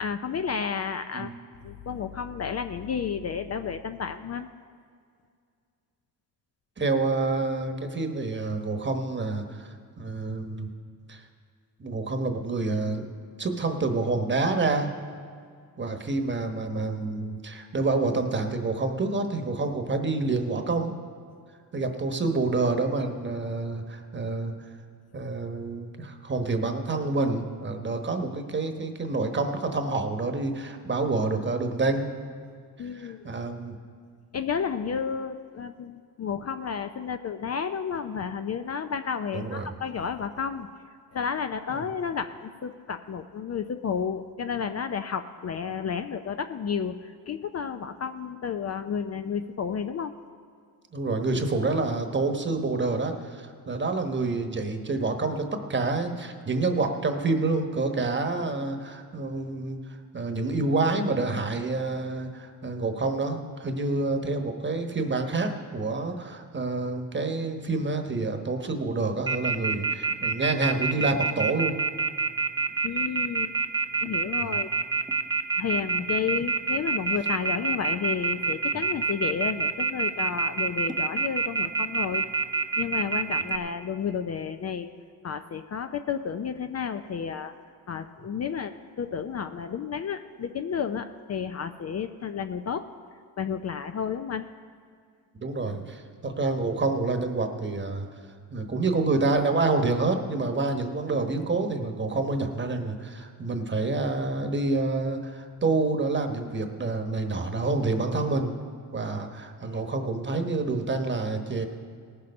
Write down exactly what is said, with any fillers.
À, không biết là à, Tôn Ngộ Không để làm những gì để bảo vệ Tam Tạng không anh? Theo ờ, cái phim thì ờ, Ngộ Không là ờ, Ngộ Không là một người ờ, xuất thân từ một hòn đá ra, và khi mà mà mà để vào Bộ Tâm Tạng thì Ngộ Không trước hết thì Ngộ Không cũng phải đi luyện võ công để gặp tổ sư Bồ Đờ đó mà ờ, ờ, ờ, hoàn thiện bản thân của mình, ờ, để có một cái cái cái cái nội công rất là thâm hậu đó đi bảo vệ được ờ, đường tăng. Ừ. À, Em nhớ là hình như ờ, Ngộ Không là sinh ra từ đá đúng không? Và hình như nó ban đầu thì đúng nó rồi. không có giỏi võ công. Sau đó là nó tới nó gặp sư gặp một người sư phụ, cho nên là nó để học lẻ lẻn được rất là nhiều kiến thức ờ, võ công từ ờ, người này người sư phụ này đúng không? Đúng rồi, người sư phụ đó là tổ sư Bồ Đờ đó, là đó là người dạy chơi võ công cho tất cả những nhân vật trong phim đó luôn, cỡ cả ờ, ừm, ờ, những yêu quái mà đỡ hại ờ, ờ, Ngộ Không đó. Hình như theo một cái phiên bản khác của ờ, cái phim á, thì ờ, tổ sư Bồ Đờ có thể là người ngang hàng với Như Lai Phật Tổ luôn. Ừ, em hiểu rồi. Hèn chi nếu mà một người tài giỏi như vậy thì sẽ chắc chắn là sẽ dạy ra những cái người trò đồ đệ giỏi như con Ngộ Không rồi. Nhưng mà quan trọng là đồ người đồ đệ này họ sẽ có cái tư tưởng như thế nào thì ờ, họ nếu mà tư tưởng của họ mà đúng đắn á, đi chính đường á thì họ sẽ thành là người tốt, và ngược lại thôi đúng không anh? Đúng rồi, thật ra Ngộ Không cũng là nhân vật thì ờ, cũng như con người ta đã qua hoàn thiện hết, nhưng mà qua những vấn đề biến cố thì Ngộ Không mới nhận ra rằng là mình phải ờ, đi ờ, tu để làm những việc ờ, này nọ để hoàn thiện bản thân mình. Và Ngộ Không cũng thấy như Đường Tăng là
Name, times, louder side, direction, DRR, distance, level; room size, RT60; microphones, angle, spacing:
voice 1, 0.0-1.3 1.6-4.5 32.8-33.3 34.3-40.7 41.1-50.1 72.8-73.5 74.0-74.7 75.6-82.3 82.8-84.9 85.2-87.5 87.9-92.9 93.4-94.5, left 7 dB, 40° left, 9 dB, 0.5 m, -31 dB
voice 2, 6.8-10.7 11.1-11.2 11.8-13.0 13.4-14.9 15.8-20.9 21.7-24.5 25.1-32.1 32.9-33.7 39.3-39.7 41.7-41.8 50.9-71.7 74.4-74.6 95.4-98.1 98.5-108.5 108.9-111.7, right 3 dB, 30° right, 5 dB, 1.1 m, -28 dB
Telephone, 69.3-83.6, right 5 dB, 10° right, 0.5 m, -26 dB
18.0 x 6.9 x 5.4 m, 2.2 s
cardioid pair, 100°, 39 cm